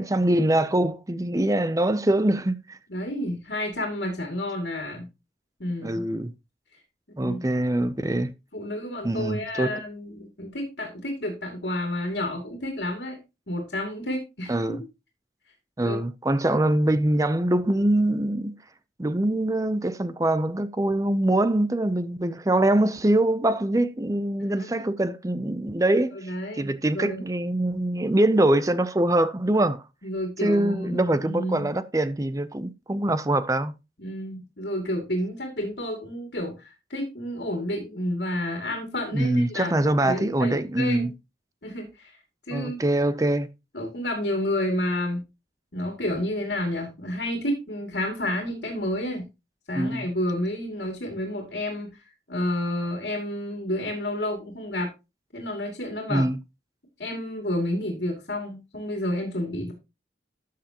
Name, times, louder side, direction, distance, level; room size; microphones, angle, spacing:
voice 1, 0.0-2.8 5.8-6.3 7.2-8.3 9.0-9.7 14.5-14.8 15.8-18.6 19.0-29.8 30.4-33.7 39.1-41.1 42.5-43.5 49.7-50.1 56.1-56.4, right 1 dB, 20° right, 0.5 m, -23 dB
voice 2, 2.9-5.1 5.6-6.0 7.2-7.4 8.5-13.2 13.5-14.8 15.8-16.0 24.6-24.9 26.1-27.2 30.0-31.7 34.0-41.1 41.6-42.2 42.5-42.8 43.7-45.2 45.7-49.3 49.7-51.9 52.3-54.9 55.3-56.3 57.0-59.7, left 1 dB, 70° left, 2.5 m, -30 dB
13.0 x 7.5 x 2.9 m
head